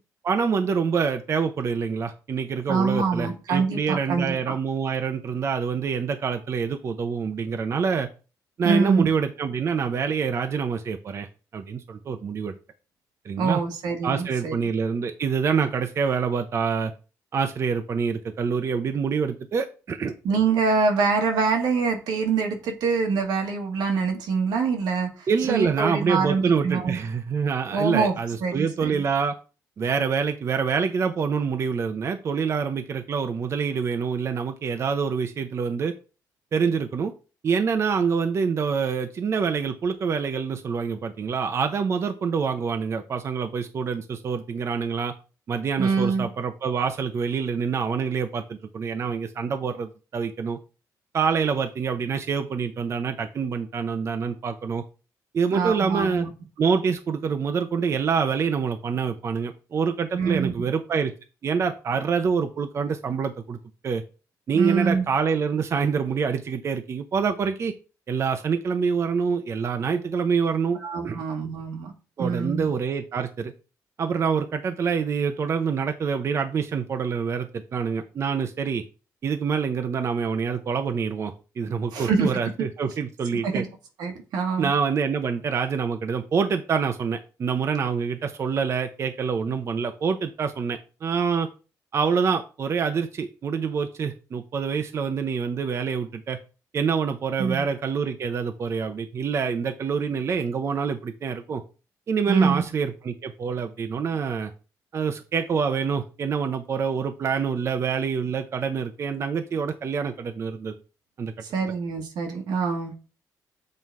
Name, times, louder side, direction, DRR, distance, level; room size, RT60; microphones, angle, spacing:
voice 1, 0.2-8.1 8.6-11.3 11.5-12.5 13.2-13.6 14.0-16.9 17.3-20.1 25.3-29.3 29.8-35.9 36.5-37.1 37.4-45.1 45.5-50.6 51.1-54.8 55.3-56.3 56.6-61.1 61.4-63.6 63.8-64.0 64.5-67.7 68.1-70.8 71.0-71.2 72.2-73.5 74.0-78.8 79.2-83.7 84.6-91.5 91.9-96.4 96.7-101.6 102.1-104.5 104.9-110.7 111.2-111.3 111.6-111.7, right 6 dB, 40° right, 7 dB, 0.7 m, -26 dB
voice 2, 2.7-4.6 8.6-9.1 13.4-14.6 20.2-27.0 27.7-28.2 28.4-29.0 45.8-46.3 55.5-56.3 60.1-60.5 64.5-65.1 70.8-71.9 72.2-72.7 81.9-82.3 83.4-83.7 84.0-84.7 97.4-97.7 102.3-102.6 111.4-112.9, right 5 dB, 90° right, 3 dB, 1.6 m, -25 dB
7.5 x 3.9 x 4.7 m, 0.34 s
cardioid pair, 130°, 7 cm